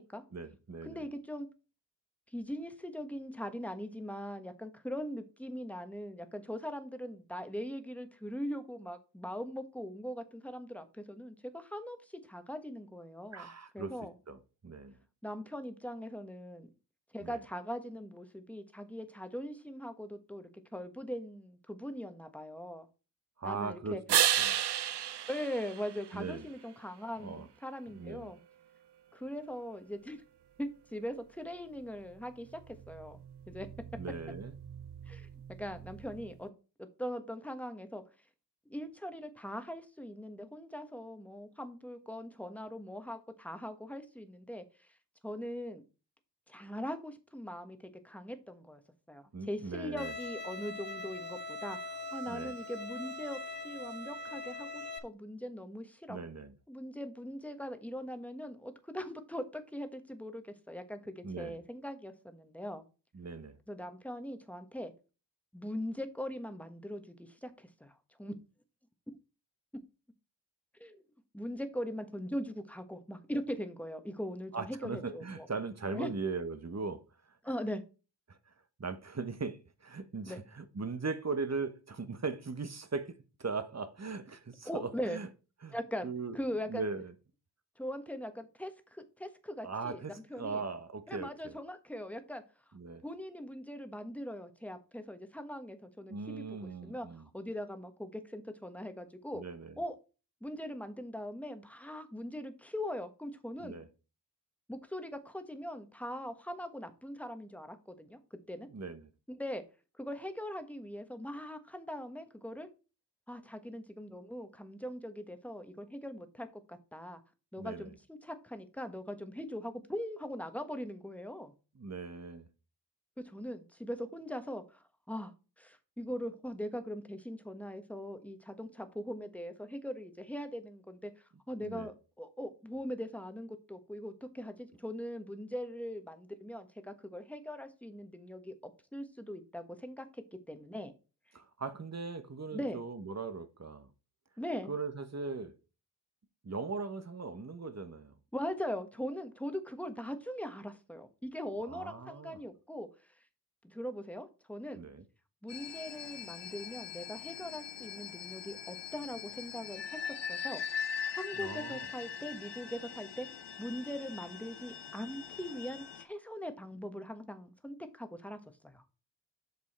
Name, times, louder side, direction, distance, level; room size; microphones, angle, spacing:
voice 1, 0.3-1.1 13.3-15.0 17.2-17.4 23.4-24.0 24.4-24.6 26.1-26.5 27.2-27.5 27.9-28.3 34.0-34.5 49.3-50.2 52.3-52.5 56.1-56.5 61.2-61.6 63.1-63.6 74.5-77.0 78.3-78.5 78.8-83.1 83.4-85.3 85.6-85.8 86.0-86.4 86.7-87.1 89.6-91.6 92.7-93.0 96.1-97.3 99.3-99.8 103.6-103.9 108.7-109.1 117.6-117.9 121.7-122.5 131.6-131.9 141.3-143.9 144.7-145.5 146.4-148.1 151.6-152.4 154.7-155.0 161.3-161.9, right 4 dB, 35° right, 1.1 m, -39 dB
voice 2, 0.8-1.5 2.3-13.5 13.7-14.1 15.2-16.7 17.1-22.9 23.4-24.0 25.3-28.4 29.1-30.2 30.6-33.2 33.5-33.7 35.1-35.3 35.6-36.5 36.8-38.0 38.7-44.9 45.2-45.8 46.5-48.8 49.1-53.4 53.6-56.2 56.7-62.8 63.7-64.9 65.5-68.3 70.8-71.0 71.3-75.5 75.9-76.1 77.4-77.8 80.3-80.4 84.6-85.2 85.7-86.1 86.3-86.8 87.8-90.0 90.3-90.6 91.1-92.4 93.0-96.5 96.8-99.4 99.8-99.9 100.4-103.8 104.7-108.2 108.5-108.7 109.3-109.6 110.0-112.7 113.3-117.2 117.5-121.5 123.2-140.0 140.5-140.9 142.5-142.8 144.4-144.7 148.3-152.9 153.6-154.8 155.4-160.6 161.1-163.3 163.6-168.8, equal, 5° left, 1.3 m, -41 dB
sound 1, 24.1-26.6 32.4-36.4, right 11 dB, 70° right, 0.6 m, -34 dB
Bowed string instrument, 50.0-55.0, left 2 dB, 25° left, 1.4 m, -42 dB
sound 2, 155.5-166.0, left 7 dB, 70° left, 0.9 m, -41 dB
7.9 x 5.4 x 4.3 m
cardioid pair, 45°, 43 cm